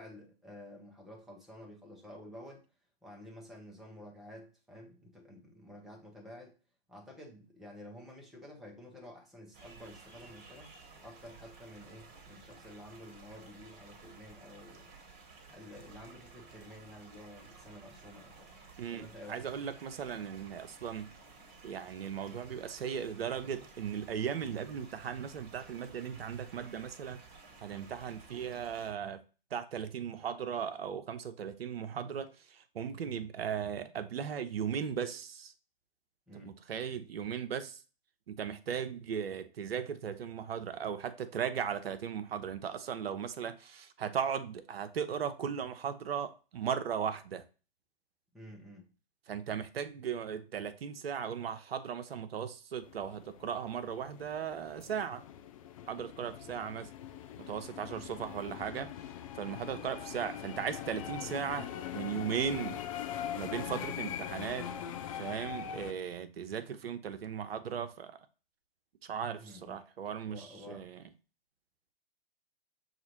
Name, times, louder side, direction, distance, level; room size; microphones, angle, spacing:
voice 1, 0.0-2.6 3.0-6.5 6.9-10.7 11.0-14.9 15.5-18.5 18.9-19.5 36.3-36.5 48.3-48.9 57.8-58.3 69.4-69.8 70.2-70.9, left 1 dB, ahead, 0.7 m, -51 dB
sound 1, 9.5-28.9, right 4 dB, 30° right, 1.3 m, -55 dB
voice 2, 18.8-21.1 21.6-27.2 27.6-29.2 29.5-32.3 32.7-35.5 36.4-37.8 38.3-47.4 49.3-55.2 55.9-56.9 57.4-58.9 59.4-62.8 63.4-64.7 65.2-68.1 69.1-69.4 69.7-71.0, right 7 dB, 70° right, 0.6 m, -37 dB
sound 2, 52.8-65.9, left 10 dB, 35° left, 0.4 m, -42 dB
6.6 x 2.4 x 2.9 m
figure-of-eight pair, 120°, 31 cm